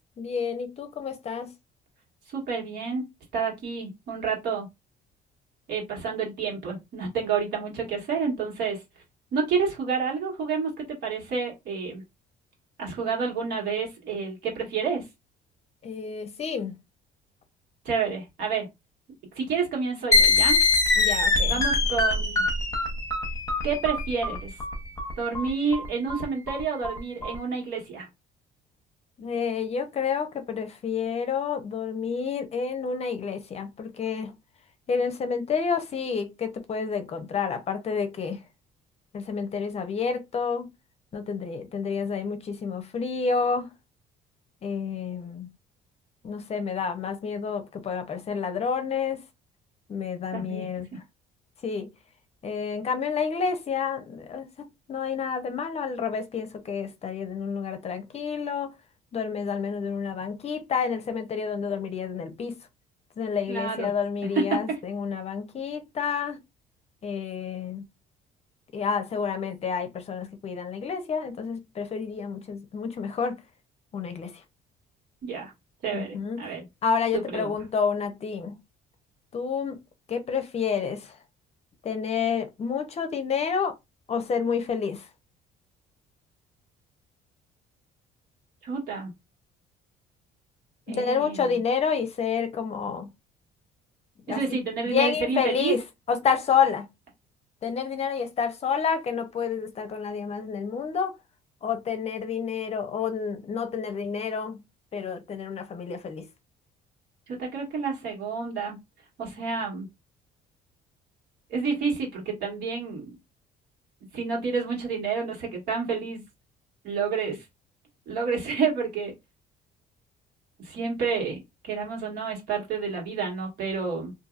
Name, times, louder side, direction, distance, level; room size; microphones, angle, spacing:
voice 1, 0.2-1.5 15.8-16.8 21.0-21.6 29.2-34.4 34.9-38.4 39.1-40.7 41.1-43.7 44.6-45.5 46.2-49.3 49.9-51.0 51.6-51.9 52.4-58.8 59.1-62.6 63.2-66.4 67.0-67.8 68.7-73.4 73.9-74.4 75.9-76.4 76.8-78.6 79.3-79.8 80.1-81.2 81.8-83.8 84.1-85.1 90.9-93.1 94.3-94.4 94.9-95.8 96.1-96.9 97.6-101.2 101.6-104.6 104.9-106.3, left 6 dB, 40° left, 0.6 m, -29 dB
voice 2, 2.3-3.1 3.3-4.7 5.7-8.8 9.3-10.7 11.0-12.0 12.8-15.0 17.8-18.7 19.3-20.6 21.5-22.4 23.6-24.6 25.2-28.1 50.3-50.6 63.5-63.9 64.3-64.4 75.2-75.5 75.8-76.6 77.3-77.5 88.6-89.1 90.9-91.5 94.3-95.7 107.3-108.8 109.2-109.9 111.5-113.2 114.1-116.2 116.8-117.4 118.1-119.1 120.6-124.1, right 5 dB, 70° right, 1.6 m, -29 dB
sound 1, 20.1-27.4, left 3 dB, 20° left, 0.9 m, -23 dB
2.7 x 2.6 x 2.4 m
cardioid pair, 110°, 17 cm